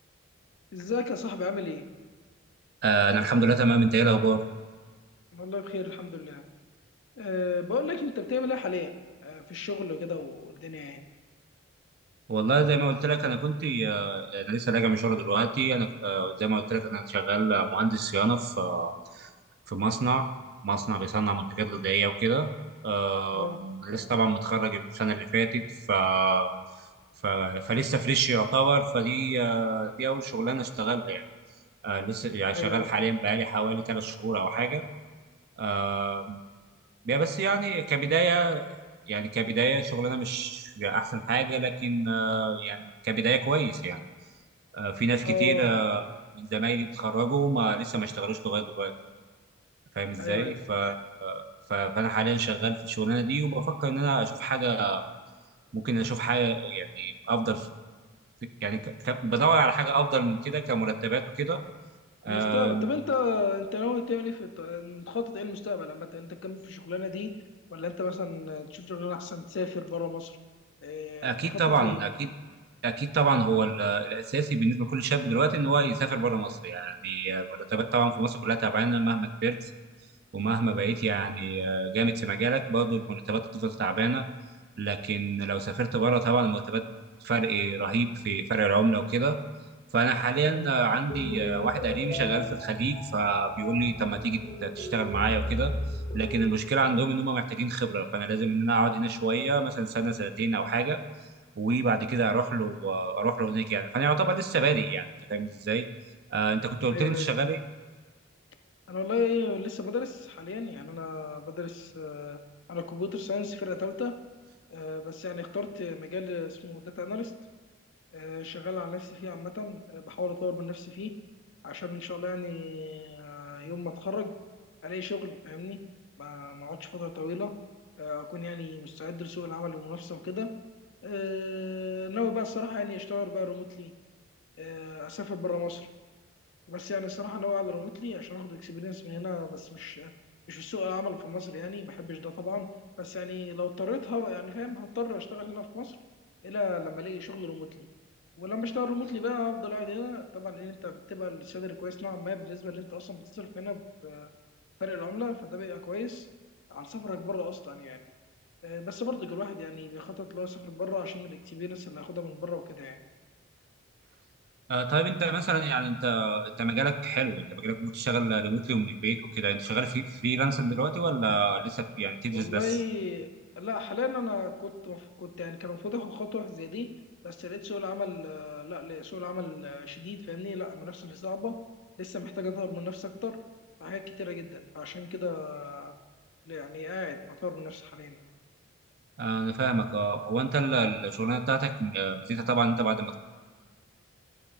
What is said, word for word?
ازيك يا صاحبي عامل ايه؟ آه، انا الحمد لله تمام. انت ايه الاخبار؟ والله بخير الحمد لله. أه بقول لك انت بتعمل ايه حاليا أه في الشغل وكده والدنيا يعني. والله زي ما قلت لك انا كنت آه، انا لسه راجع من الشغل دلوقتي. انا آه، زي ما قلت لك انا شغال مهندس صيانه في آه، في مصنع مصنع بيصنع منتجات غذائيه وكده. اه. آه، لسه طبعا متخرج السنه اللي فاتت. ف ف فلسه فريش يعتبر. فدي آه، دي اول شغلانه اشتغلها يعني. آه، لسه يعني شغال ايوه. حاليا بقالي حوالي ثلاث شهور او حاجه. آه، بي- بس يعني كبداية يعني كبداية شغلنا مش أحسن حاجة، لكن آه، يعني كبداية كويس يعني. آه، في ناس كتير اه. آه، من زمايلي اتخرجوا ما لسه ما اشتغلوش لغاية دلوقتي. فاهم ايوه ازاي؟ ايوه. ف... آه، ف- فأنا حاليا شغال في الشغلانة دي، وبفكر إن أنا أشوف حاجة. ممكن أشوف حاجة يعني أفضل في- يعني ك... ك- بدور على حاجة أفضل من كده كمرتبات وكده. المستقبل، طب انت انت ناوي تعمل ايه في الط- مخطط ايه المستقبل عامة؟ انت تكمل في الشغلانه دي ولا انت مثلا تشوف شغلانه احسن تسافر بره مصر؟ أه اكيد مخطط طبعا، لايه؟ اكيد اكيد طبعا. هو ال- الاساسي بالنسبه لكل شاب دلوقتي ان هو يسافر بره مصر يعني. المرتبات طبعا في مصر كلها تعبانه مهما كبرت، ومهما بقيت يعني جامد في مجالك برضه المرتبات هتفضل تعبانه. لكن لو سافرت بره طبعا المرتبات فرق رهيب في فرق العمله وكده. فانا حاليا عندي واحد قريبي شغال في الخليج، فبيقول لي طب ما تيجي تشتغل معايا وكده. لكن المشكله عندهم ان هم محتاجين خبره، فانا لازم ان انا اقعد هنا شويه مثلا سنه سنتين او حاجه، وبعد كده اروح له اروح له هناك يعني. فانا يعتبر لسه بادئ يعني. انت فاهم ازاي؟ آه انت كنت قلت لي ايوه انت ايوه. شغال ايه؟ انا والله لسه بدرس حاليا، يعني انا بدرس آه، على كمبيوتر ساينس فرقه ثالثه. بس يعني اخترت مجال اسمه داتا اناليست. آه، شغال على نفسي فيه عامة، آه، بحاول أطور من نفسي فيه عشان إن شاء الله يعني آه، يوم ما أتخرج ألاقي شغل، فاهمني؟ ما ما أقعدش فترة طويلة، آه، أكون يعني مستعد لسوق العمل والمنافسة وكده. آه، ناوي بقى الصراحة يعني أشتغل بقى ريموتلي، أسافر برا مصر. بس يعني الصراحة ناوي على ريموتلي عشان آخد اكسبيرينس من هنا، بس مش مش في سوق العمل في مصر، يعني ما بحبش ده طبعا. بس يعني لو اضطريتها يعني فاهم هضطر اشتغل هنا في مصر الى لما الاقي شغل ريموتلي. ولما اشتغل ريموتلي بقى افضل قاعد هنا طبعا، لان انت بتبقى السالري كويس نوعا ما بالنسبه اللي انت اصلا بتصرف هنا بفرق العمله، فده بيبقى كويس عن سفرك بره اصلا يعني. آه، بس برضه كل واحد يعني بيخطط اللي هو يسافر بره عشان الاكسبيرينس اللي هياخدها من بره وكده يعني. آه طيب انت مثلا يعني انت انت مجالك حلو. انت مجالك ممكن تشتغل ريموتلي ومن البيت وكده. انت شغال في فريلانسر دلوقتي ولا لسه يعني تدرس بس؟ والله لا، حاليا انا كنت كنت يعني كان المفروض اخد خطوه زي دي، بس لقيت سوق العمل آه، لا لا، سوق العمل آه، شديد، فاهمني؟ لا المنافسه اللي صعبه، لسه محتاج اطور من نفسي اكتر في حاجات كتيره جدا، فعشان كده آه، لا، يعني قاعد بطور من نفسي حاليا. آه انا فاهمك. اه هو انت ال- الشغلانه بتاعتك آه، ميزتها طبعا انت بعد ما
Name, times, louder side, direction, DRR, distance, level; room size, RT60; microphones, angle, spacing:
voice 1, 0.7-1.9 5.3-6.4 7.2-8.9 9.2-11.0 23.3-23.6 32.5-32.9 45.2-45.7 50.2-50.6 62.3-67.3 67.7-70.4 70.8-72.1 90.5-90.7 106.9-107.3 108.9-112.4 112.7-114.1 114.7-117.3 118.1-121.1 121.6-124.3 124.8-125.8 126.2-127.5 128.0-130.5 131.0-133.9 134.6-135.9 136.7-140.1 140.5-142.7 143.0-146.0 146.4-147.9 148.4-154.3 154.8-156.3 156.7-158.0 158.6-163.0 172.3-173.3 173.6-176.9 177.2-181.5 182.0-183.4 183.8-185.9 186.5-188.2, left 4 dB, 70° left, 8 dB, 0.5 m, -34 dB
voice 2, 2.8-4.4 12.3-19.3 19.7-20.3 20.6-22.5 22.8-25.6 25.9-26.5 27.2-31.2 31.8-34.8 35.6-36.4 37.0-38.7 39.1-44.0 44.7-46.0 46.3-48.9 50.0-51.0 51.2-51.4 51.7-55.0 55.7-57.7 58.4-61.6 62.2-62.9 71.2-72.3 72.8-79.7 80.3-84.2 84.8-86.8 87.2-89.4 89.9-95.7 96.1-101.0 101.6-105.9 106.3-107.6 164.7-172.6 189.2-193.1, right 4 dB, 50° right, 10 dB, 0.4 m, -27 dB
sound 1, 91.1-96.4, left 1 dB, 40° left, 1.4 m, -34 dB
9.5 x 7.0 x 2.5 m, 1.4 s
head